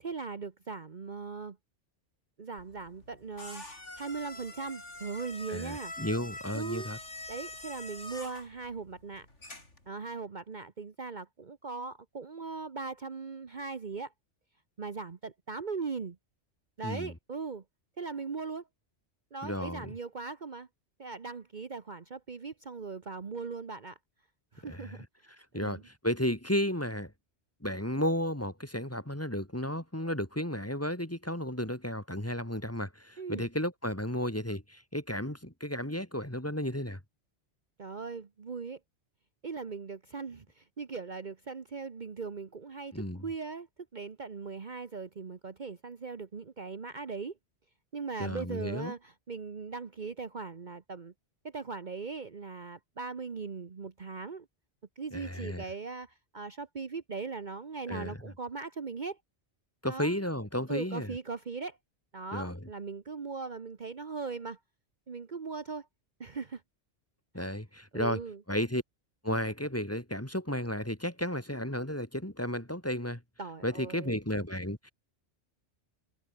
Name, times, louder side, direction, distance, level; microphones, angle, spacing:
voice 1, 0.0-1.6 2.4-3.6 4.0-5.9 6.5-6.9 7.3-9.3 9.9-14.1 14.8-16.2 16.8-17.6 18.0-18.6 19.3-20.7 21.0-23.9 24.5-25.0 25.5-25.8 33.2-33.5 37.8-38.8 39.4-40.4 40.8-43.7 43.9-47.3 47.9-51.1 51.5-54.4 55.0-59.2 59.8-60.1 60.7-61.8 62.1-64.6 65.1-65.9 66.2-66.6 67.9-68.4 73.4-74.1, right 4 dB, 45° right, 1.2 m, -39 dB
sound 1, 2.6-9.9, left 2 dB, 90° left, 6.1 m, -45 dB
voice 2, 5.5-7.0 16.8-17.1 19.4-19.9 24.6-27.1 27.6-37.0 42.9-43.3 48.2-48.9 55.1-55.6 57.9-58.3 59.8-61.2 62.3-62.7 67.3-68.2 68.5-68.8 69.2-73.2 73.6-74.9, equal, 10° left, 2.5 m, -33 dB
omnidirectional pair, 1.2 m